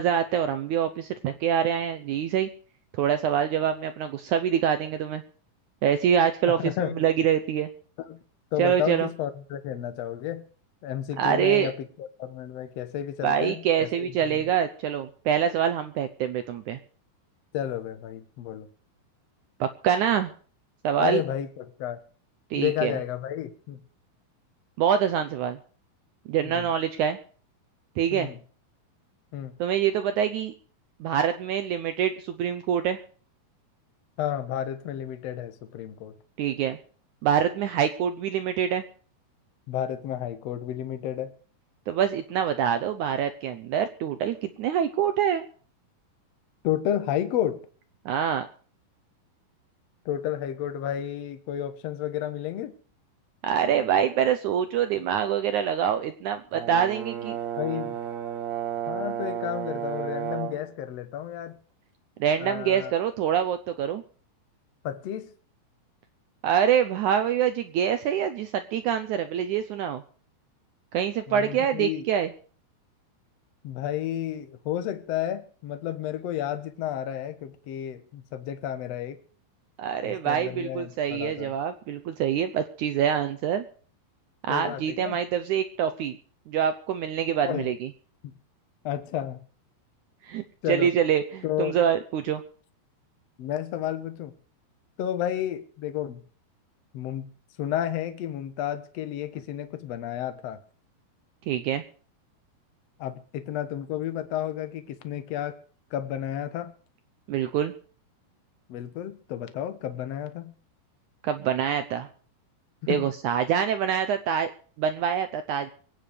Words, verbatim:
मजा आता है, और हम भी ऑफिस से थके आ रहे हैं, यही सही। थोड़ा सवाल जवाब में अपना गुस्सा भी दिखा देंगे तुम्हें, ऐसे ही आजकल ऑफिस में लगी रहती है। तो चलो बताओ चलो। किस फॉर्मेट में खेलना चाहोगे, एमसीक्यू अरे में या पिक्चर फॉर्मेट में, कैसे भी चलता भाई है, कैसे कैसे भी भी खेलेंगे। चलेगा, चलो पहला सवाल हम फेंकते हैं बे तुम पे। चलो भाई भाई बोलो। पक्का ना अरे सवाल? भाई पक्का, ठीक देखा है, जाएगा भाई। बहुत आसान सवाल, जनरल हम्म नॉलेज का है, ठीक है। हम्म हम्म। तुम्हें ये तो पता है कि भारत में लिमिटेड सुप्रीम कोर्ट है, हाँ, भारत में लिमिटेड है सुप्रीम कोर्ट। ठीक है। भारत में हाई कोर्ट भी लिमिटेड है। भारत में हाई कोर्ट भी लिमिटेड है। तो बस इतना बता दो, भारत के अंदर टोटल कितने हाई कोर्ट है? Total high court. हाँ। टोटल हाई कोर्ट भाई, कोई ऑप्शंस वगैरह मिलेंगे? अरे भाई पहले सोचो, दिमाग वगैरह लगाओ, इतना बता देंगे कि। भाई हाँ, तो एक काम करता हूँ, रैंडम गैस कर लेता हूँ यार। रैंडम गैस करो, थोड़ा बहुत तो करो। पच्चीस। अरे भाई भैया जी, गैस है या जी सटीक आंसर है, पहले ये सुनाओ। कहीं से पढ़ के आए, भाई देख के आए? भाई हो सकता है, मतलब मेरे को याद जितना आ रहा है, क्योंकि सब्जेक्ट था मेरा एक, अरे उसके भाई अंदर बिल्कुल मैं सही पढ़ा है था। जवाब, बिल्कुल सही है, पच्चीस है आंसर। सही आप बात है जीते क्या? हमारी तरफ से एक टॉफी, जो आपको मिलने के बाद ओए, मिलेगी। अच्छा। चलो चलिए चलिए, तो तुम सवाल पूछो। मैं सवाल पूछूं। तो भाई देखो, मुम, सुना है कि मुमताज के लिए किसी ने कुछ बनाया था। ठीक है। अब इतना तुमको भी पता होगा कि किसने क्या कब बनाया था। बिल्कुल। बिल्कुल, तो बताओ कब बनाया था। कब बनाया था? देखो, शाहजहां ने बनाया था, ताज बनवाया था ताज,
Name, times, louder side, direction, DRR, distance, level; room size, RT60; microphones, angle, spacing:
voice 1, 0.0-2.5 3.0-5.2 5.8-7.7 8.6-9.1 11.2-11.7 13.2-16.8 19.6-20.3 20.8-21.2 22.5-23.0 24.8-25.6 26.3-27.2 28.0-28.3 29.6-30.5 31.0-33.0 36.4-36.8 37.2-38.8 41.9-45.5 48.1-48.5 53.4-57.4 62.2-64.0 66.4-70.0 70.9-72.3 79.8-83.6 84.4-86.2 86.5-87.9 90.2-92.4 101.5-101.8 107.3-107.7 111.2-112.1 112.9-114.5 114.8-115.7, right 9 dB, 80° right, 10 dB, 1.8 m, -25 dB
voice 2, 6.6-7.0 8.1-8.2 8.5-10.4 10.8-14.4 17.5-18.7 21.0-22.0 22.6-23.8 26.4-26.7 28.1-28.4 29.3-29.6 34.2-36.1 39.7-41.3 46.6-47.6 50.0-52.7 57.6-58.0 58.9-61.6 62.4-62.9 64.8-65.3 71.3-72.0 73.6-79.2 80.0-81.5 84.5-85.2 87.4-87.7 88.2-88.3 88.8-89.5 90.6-90.9 91.4-91.8 93.4-94.3 95.0-96.2 96.9-97.3 97.6-100.6 103.0-105.6 105.9-106.7 108.7-110.5 112.8-113.1, left 11 dB, 65° left, 10 dB, 1.7 m, -31 dB
Brass instrument, 56.5-60.7, right 10 dB, 60° right, 1.9 m, -32 dB
23.5 x 9.3 x 5.1 m, 0.43 s
omnidirectional pair, 4.5 m